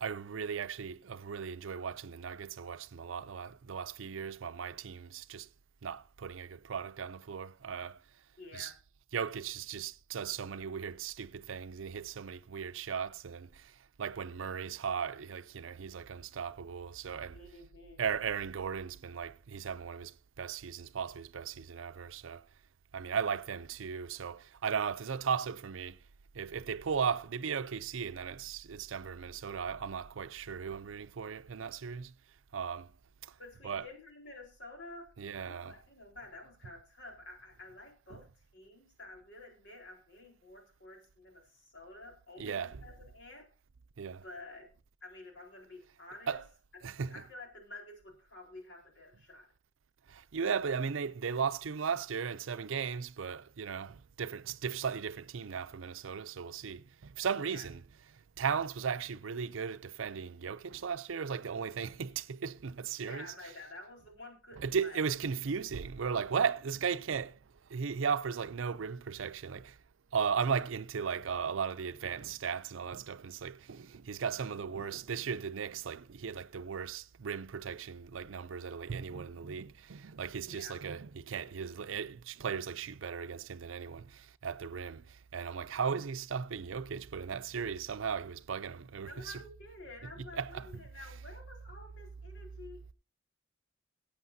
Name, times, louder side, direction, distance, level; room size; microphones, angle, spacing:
voice 1, 0.0-5.5 5.8-8.0 8.5-8.7 9.1-17.4 18.0-22.5 22.9-26.0 26.3-32.1 32.5-32.9 33.2-33.3 33.6-33.9 35.2-35.8 36.6-36.7 38.1-38.2 42.4-42.8 44.0-44.3 46.3-46.5 46.8-47.3 50.1-63.6 64.5-67.4 67.7-69.8 70.1-89.4 90.2-91.2, right 6 dB, 85° right, 0.5 m, -37 dB
voice 2, 8.4-8.7 17.3-18.0 33.4-38.3 38.5-43.5 44.2-44.7 45.0-46.4 47.1-49.5 57.5-57.6 63.0-65.1 80.5-80.8 89.1-92.9, left 2 dB, 70° left, 4.3 m, -50 dB
20.5 x 8.7 x 2.7 m
head